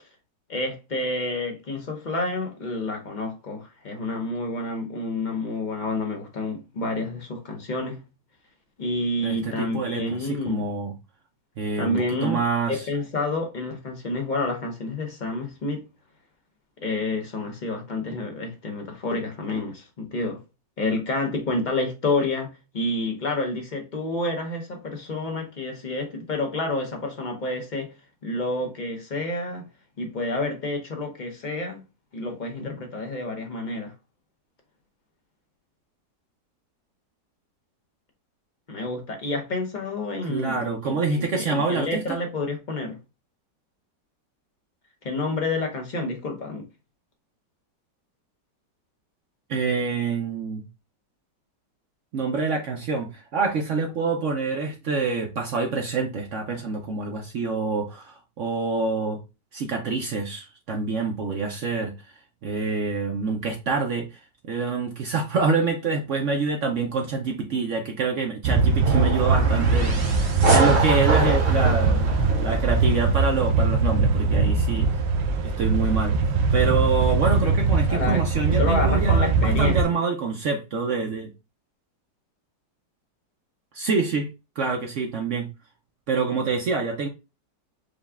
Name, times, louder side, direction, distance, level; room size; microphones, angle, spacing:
voice 1, 0.5-8.0 8.8-10.6 11.8-12.4 12.7-15.8 16.8-20.4 20.8-27.9 28.2-29.7 30.0-31.8 32.1-33.9 38.7-43.0 45.0-46.7 77.3-77.4 77.9-79.8, left 2 dB, 40° left, 0.7 m, -29 dB
voice 2, 9.2-10.9 11.6-11.9 12.2-12.9 40.2-42.2 49.5-50.6 52.1-59.2 59.5-62.1 62.4-74.9 75.4-76.2 76.5-81.3 83.7-84.3 84.6-85.5 86.1-87.1, right 4 dB, 65° right, 0.7 m, -26 dB
sound 1, 68.4-79.8, right 4 dB, 80° right, 1.3 m, -21 dB
sound 2, 68.8-72.9, right 3 dB, 30° right, 1.1 m, -26 dB
5.1 x 2.3 x 3.4 m
omnidirectional pair, 1.9 m